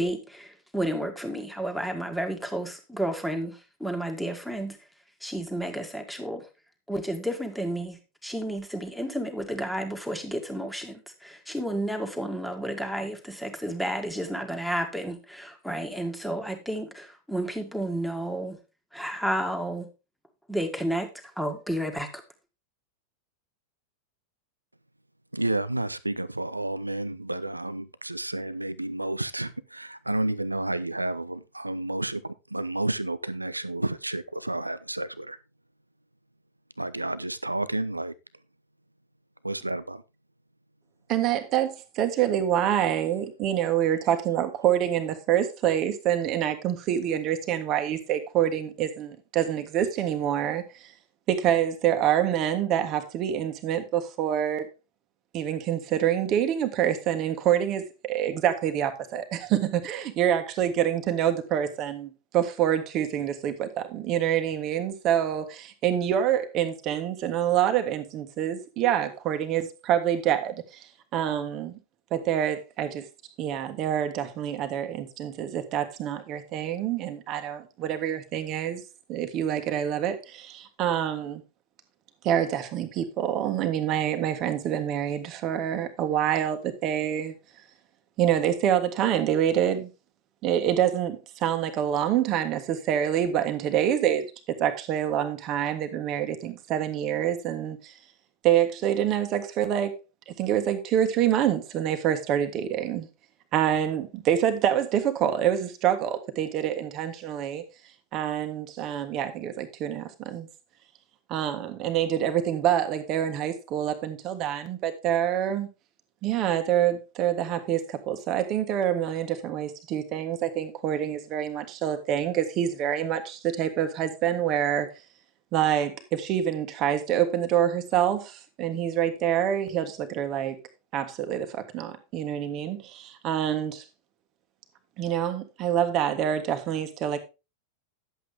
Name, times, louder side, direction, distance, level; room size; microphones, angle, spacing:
voice 1, 0.0-4.8 5.2-6.5 6.9-18.6 18.9-19.9 20.5-22.2, right 1 dB, ahead, 1.9 m, -31 dB
voice 2, 25.3-35.4 36.8-38.1 39.4-40.0, right 1 dB, 85° right, 0.5 m, -31 dB
voice 3, 41.1-50.9 51.3-54.7 55.3-70.8 71.1-71.8 72.1-73.1 73.4-78.8 79.1-81.4 82.2-87.3 88.2-89.9 90.4-97.9 98.4-100.0 100.3-103.1 103.5-107.6 108.1-110.5 111.3-115.7 116.2-124.9 125.5-130.6 130.9-133.8 135.0-137.2, right 10 dB, 35° right, 1.6 m, -26 dB
11.0 x 8.0 x 3.5 m
figure-of-eight pair, 90°, 0 cm